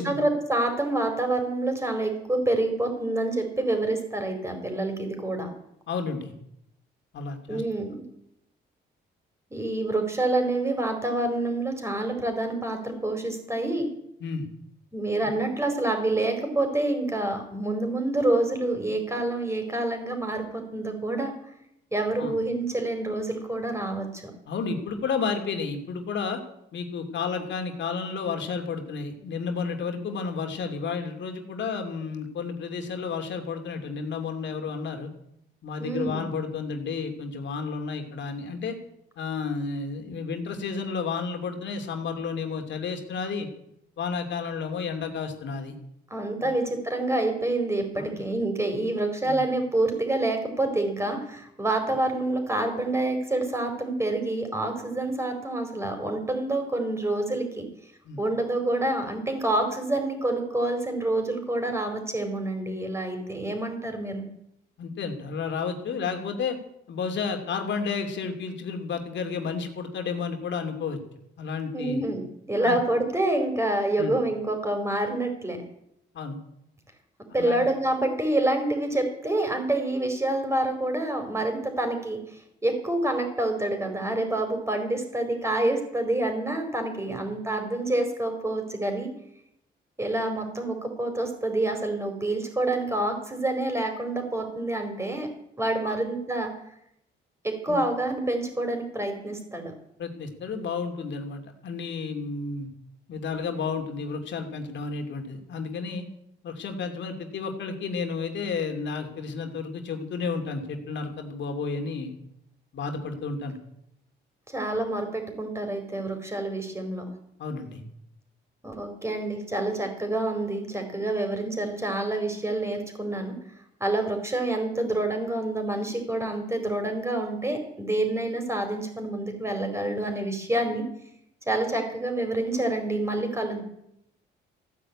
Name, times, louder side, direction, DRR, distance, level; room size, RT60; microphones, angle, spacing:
voice 1, 0.0-5.5 7.5-8.0 9.5-13.9 14.9-21.3 21.9-24.3 35.8-36.2 46.1-57.7 58.2-64.2 71.7-75.6 77.3-89.1 90.0-95.3 95.6-96.5 97.4-99.7 114.5-117.0 118.6-123.3 123.8-130.8 131.5-133.6, right 2 dB, 15° right, 4 dB, 4.7 m, -27 dB
voice 2, 5.9-6.3 7.1-7.6 14.2-14.5 22.2-22.4 24.5-26.4 26.7-35.1 35.6-38.8 39.2-43.5 44.0-45.8 46.4-46.5 47.9-48.2 49.2-49.4 58.0-58.2 64.8-66.6 66.9-71.0 71.4-72.0 72.6-72.8 74.0-74.2 76.1-76.4 77.4-77.6 87.1-87.2 95.8-95.9 97.7-97.8 100.0-102.7 103.1-106.1 106.4-112.1 112.7-113.6 117.4-117.8, left 5 dB, 65° left, 5 dB, 2.7 m, -32 dB
15.0 x 9.5 x 8.7 m, 0.77 s
cardioid pair, 90°, 20 cm